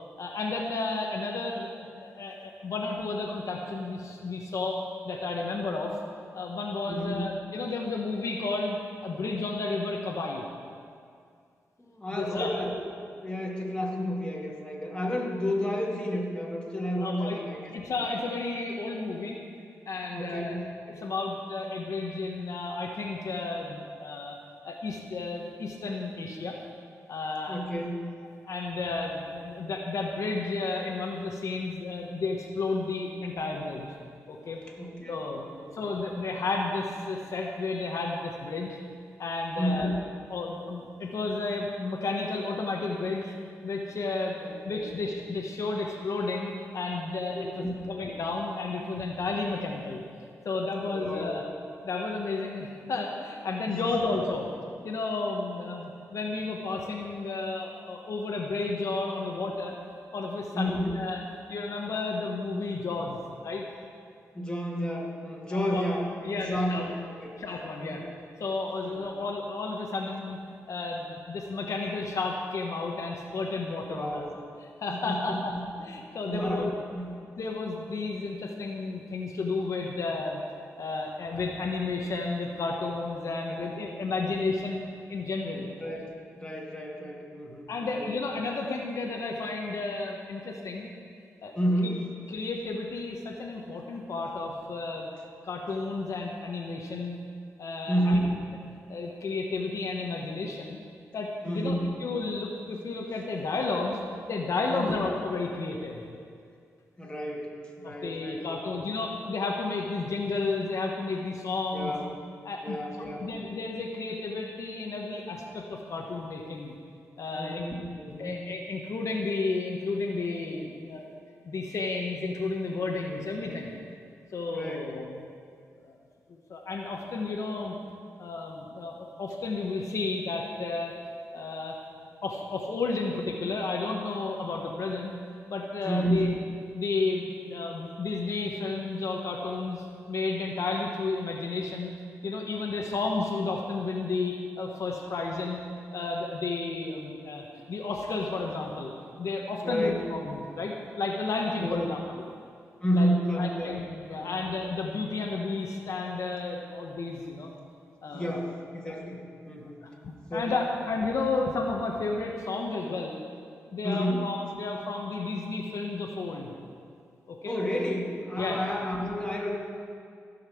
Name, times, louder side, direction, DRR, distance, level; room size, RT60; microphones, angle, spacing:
voice 1, 0.2-6.0 6.3-10.4 12.1-12.5 17.0-17.4 17.7-19.4 19.9-20.6 20.9-24.4 24.6-26.6 27.1-27.6 28.5-33.9 34.3-34.6 35.1-35.5 35.7-38.8 39.2-39.9 40.3-43.3 43.6-44.4 44.6-50.0 50.4-51.4 51.8-54.5 54.8-59.7 60.1-61.2 61.5-63.7 65.5-65.9 66.2-66.8 67.4-68.1 68.4-70.4 70.7-74.3 74.8-76.7 77.4-80.4 80.8-84.8 85.1-85.7 87.7-90.9 91.4-91.5 92.3-95.1 95.4-97.2 97.6-98.2 98.9-100.8 101.1-101.7 102.0-104.0 104.3-106.0 107.8-111.9 112.4-112.8 113.2-116.8 117.2-117.6 118.2-121.1 121.4-123.8 124.3-125.2 125.8-126.0 126.3-127.8 128.2-131.0 131.3-131.8 132.2-135.1 135.5-136.3 136.7-141.9 142.2-145.6 145.9-148.9 149.2-152.2 152.9-153.1 153.4-157.5 158.0-158.3 159.8-163.2 163.7-166.5 167.3-167.6 168.4-168.6, left 3 dB, 65° left, 0 dB, 1.2 m, -32 dB
voice 2, 6.9-7.3 11.8-12.7 13.2-17.7 20.1-20.7 27.5-28.1 34.8-35.8 39.6-40.0 44.4-45.0 47.3-47.9 50.8-51.4 53.7-53.9 60.5-61.0 64.3-66.0 66.3-66.9 67.2-67.3 67.8-68.1 68.8-69.1 73.8-74.4 75.0-75.7 76.3-77.2 83.5-83.6 85.8-88.1 91.5-92.0 97.9-98.4 101.4-101.9 104.7-105.0 107.0-108.8 111.7-112.1 112.6-113.3 117.3-118.4 123.0-123.3 124.5-124.9 135.8-136.3 149.6-150.0 151.6-152.0 152.8-153.8 154.1-154.4 158.1-159.8 160.3-160.5 163.8-164.3 167.5-169.5, equal, 15° left, -2 dB, 2.4 m, -31 dB
15.5 x 5.7 x 7.1 m, 2.3 s
cardioid pair, 75°, 6 cm